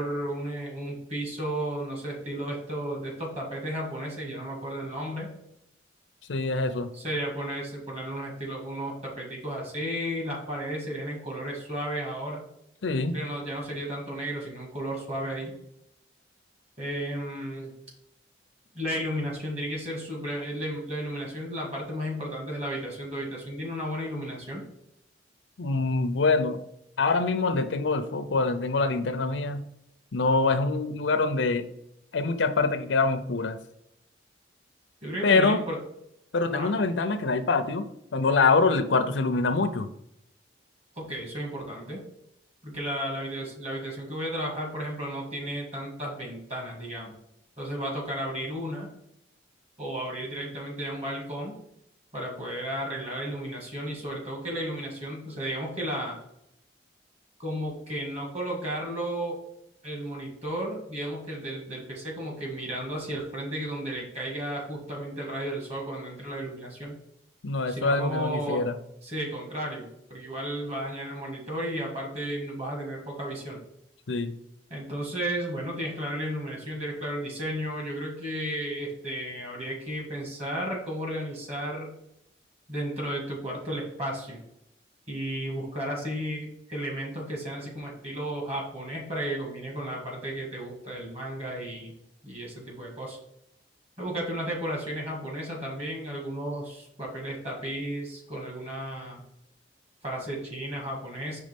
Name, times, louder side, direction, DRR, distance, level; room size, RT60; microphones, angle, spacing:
voice 1, 0.0-5.3 6.9-12.4 13.1-15.5 16.8-17.7 18.7-24.6 35.0-35.8 36.5-36.7 41.0-42.0 42.6-47.2 47.6-48.9 49.8-51.5 52.1-56.2 57.4-59.4 59.8-67.0 67.7-68.6 69.0-73.6 74.7-81.9 82.7-84.4 85.1-91.9 92.2-93.2 94.0-99.2 100.0-101.4, equal, 35° right, -1 dB, 1.9 m, -33 dB
voice 2, 6.3-6.9 12.8-13.2 25.6-26.6 27.0-29.6 30.1-31.7 32.1-33.6 35.2-35.6 36.3-37.8 38.1-39.9 67.4-68.8 74.1-74.3, left 3 dB, 80° left, 9 dB, 0.6 m, -25 dB
5.4 x 3.5 x 5.2 m, 0.77 s
head